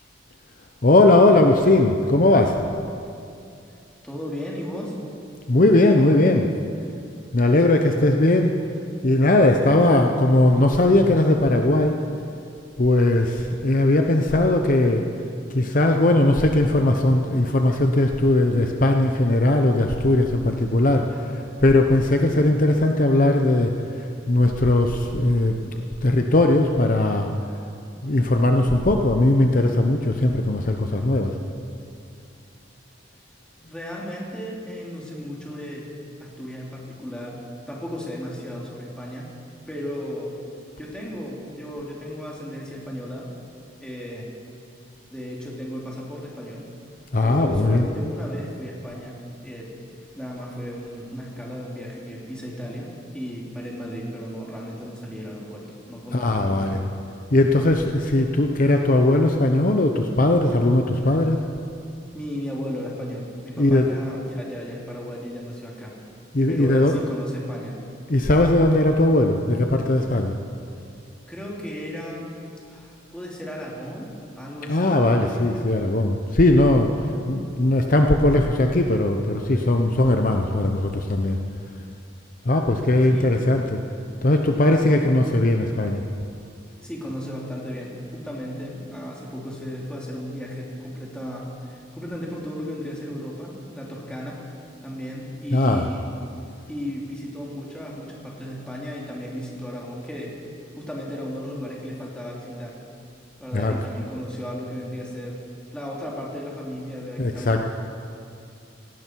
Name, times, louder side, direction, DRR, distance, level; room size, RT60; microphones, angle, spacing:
voice 1, 0.8-2.6 5.5-6.5 7.3-8.6 9.0-12.0 12.8-15.0 15.5-25.7 26.0-27.3 28.0-31.3 47.1-47.9 56.1-56.8 57.3-61.4 63.6-63.9 66.3-67.0 68.1-70.3 74.7-76.9 77.3-81.4 82.4-83.8 84.2-86.0 95.5-95.8 103.5-103.7 107.2-107.6, left 2 dB, 45° left, 4 dB, 0.8 m, -19 dB
voice 2, 4.0-5.0 33.7-35.9 36.2-39.3 39.7-40.3 40.8-43.3 43.8-44.3 45.1-46.7 47.2-56.8 62.1-66.0 66.5-67.8 71.3-72.3 72.7-75.1 83.1-83.3 84.9-85.1 86.8-94.4 94.8-96.1 96.7-100.4 100.8-102.8 103.4-105.4 105.7-107.6, equal, 5° left, -4 dB, 3.0 m, -35 dB
17.5 x 17.0 x 4.6 m, 2.5 s
head